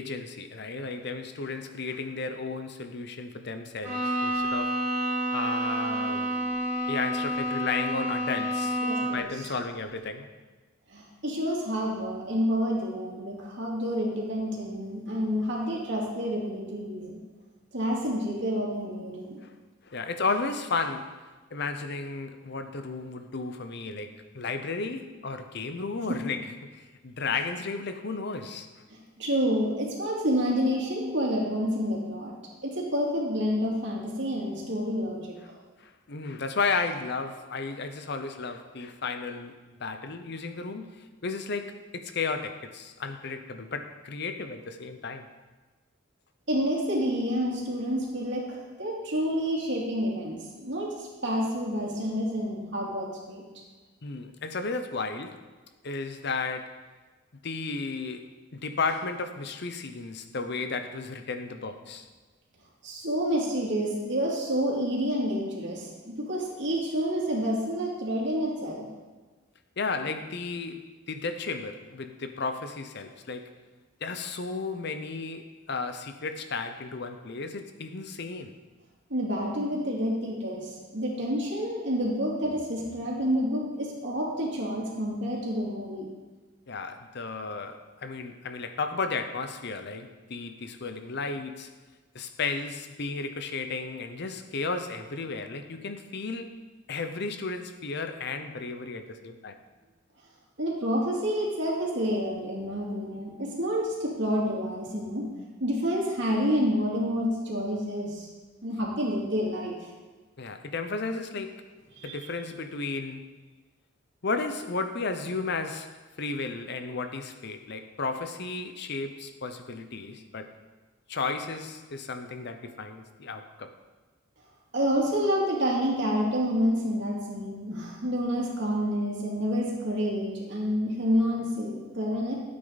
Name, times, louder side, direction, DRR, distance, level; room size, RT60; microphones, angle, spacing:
voice 1, 0.0-4.8 5.3-6.5 6.9-10.3 19.4-19.5 19.8-21.2 21.5-28.7 35.8-45.3 54.0-55.5 55.8-56.8 57.4-62.1 69.8-73.5 74.0-78.6 86.7-91.7 92.1-96.6 96.9-99.6 110.4-111.6 112.0-113.3 114.2-120.5 121.1-123.7, left 4 dB, 55° left, 9 dB, 0.7 m, -34 dB
Bowed string instrument, 3.8-9.3, equal, 10° right, 2.7 m, -29 dB
voice 2, 8.8-9.3 10.9-17.2 17.7-19.4 29.2-32.3 32.6-35.3 46.5-50.9 51.2-53.4 62.8-68.9 79.1-86.1 100.6-105.3 105.6-108.3 108.6-109.7 112.0-112.2 124.7-132.3, equal, 65° right, -3 dB, 2.6 m, -28 dB
12.5 x 8.8 x 4.0 m, 1.3 s
head